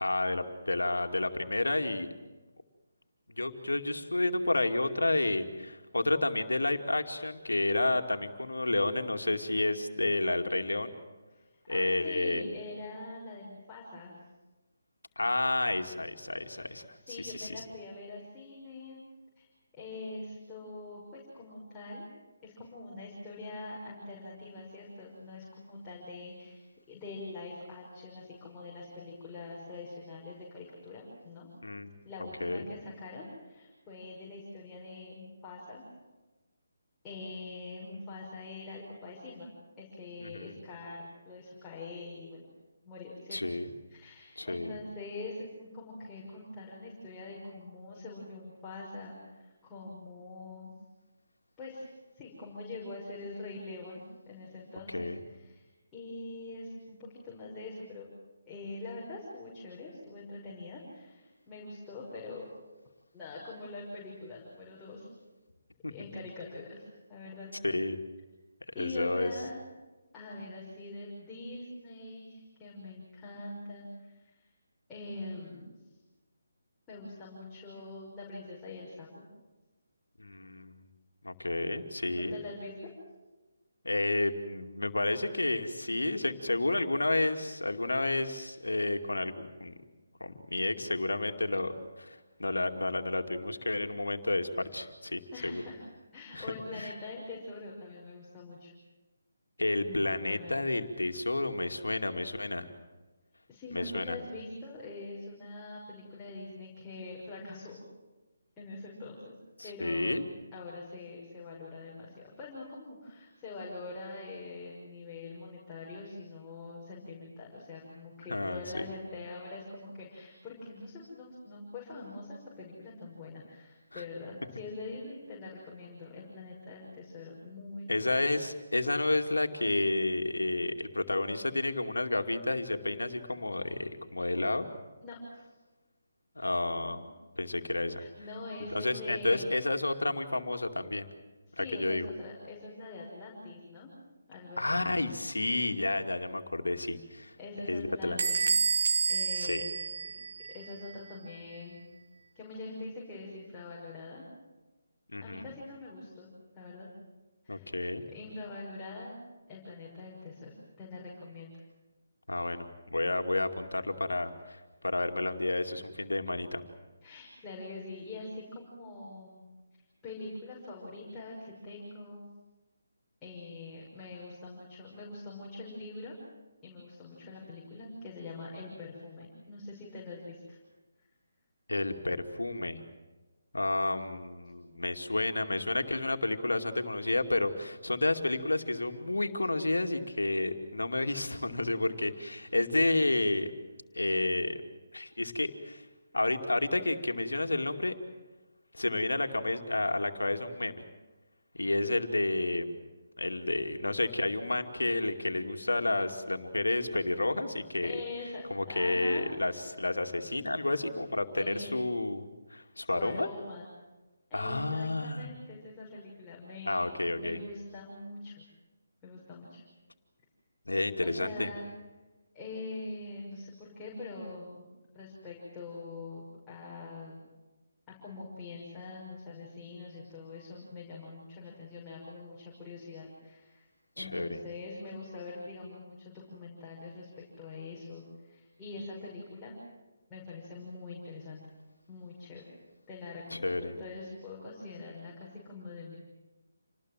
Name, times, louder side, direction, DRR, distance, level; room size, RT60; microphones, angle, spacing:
voice 1, 0.0-2.1 3.4-11.0 11.7-12.5 15.2-17.6 31.6-32.0 32.4-32.7 40.2-40.6 43.3-43.7 44.4-44.7 54.9-55.2 65.8-65.9 67.6-68.0 68.8-69.3 80.2-80.8 81.2-82.4 83.8-89.7 90.2-95.6 96.3-96.5 96.7-96.9 99.6-102.7 103.7-104.2 109.6-110.2 118.3-118.9 123.9-124.0 127.9-134.7 136.4-137.0 137.4-138.0 138.7-141.1 141.6-142.1 144.6-147.3 147.7-148.2 149.4-149.6 155.1-155.5 157.5-158.0 162.3-166.6 181.7-182.8 183.5-193.5 193.9-194.6 194.9-195.9 196.1-197.9 198.7-200.8 201.5-202.7 203.2-208.0 208.5-213.3 214.3-215.3 216.7-217.4 220.7-221.5 234.0-234.4 243.3-243.7, left 2 dB, 90° left, 5 dB, 2.5 m, -30 dB
voice 2, 11.4-14.1 17.1-19.1 19.4-19.5 19.7-22.0 22.4-26.6 26.9-31.5 32.0-35.8 37.0-39.5 39.8-42.5 42.8-43.4 43.9-50.7 51.6-51.9 52.2-54.0 54.3-55.6 55.9-58.1 58.5-62.4 63.1-65.1 65.9-66.8 67.1-67.5 68.7-69.6 70.1-74.4 74.9-75.8 76.9-79.2 82.1-82.9 95.3-95.9 96.1-98.7 99.8-100.6 103.5-107.8 108.6-109.3 109.6-110.2 110.5-128.3 135.0-135.2 136.7-137.0 138.0-139.4 141.5-143.9 144.3-144.8 147.4-148.6 149.1-150.2 150.5-151.8 152.3-154.2 155.2-156.3 156.5-156.9 157.4-157.7 158.1-159.2 159.5-161.6 167.0-169.5 170.0-172.3 173.2-176.1 176.6-180.6 207.8-208.4 208.7-209.3 211.3-211.8 212.8-213.7 214.3-216.9 217.1-218.4 219.0-219.6 221.0-221.7 222.3-224.7 224.9-227.3 228.0-233.7 234.0-239.6 240.1-241.4 241.9-242.4 242.9-246.0, left 3 dB, 15° left, -6 dB, 6.0 m, -44 dB
Bell / Door, 148.2-150.7, right 4 dB, 60° right, 0.9 m, -29 dB
28.0 x 20.0 x 7.6 m, 1.2 s
figure-of-eight pair, 155°, 0 cm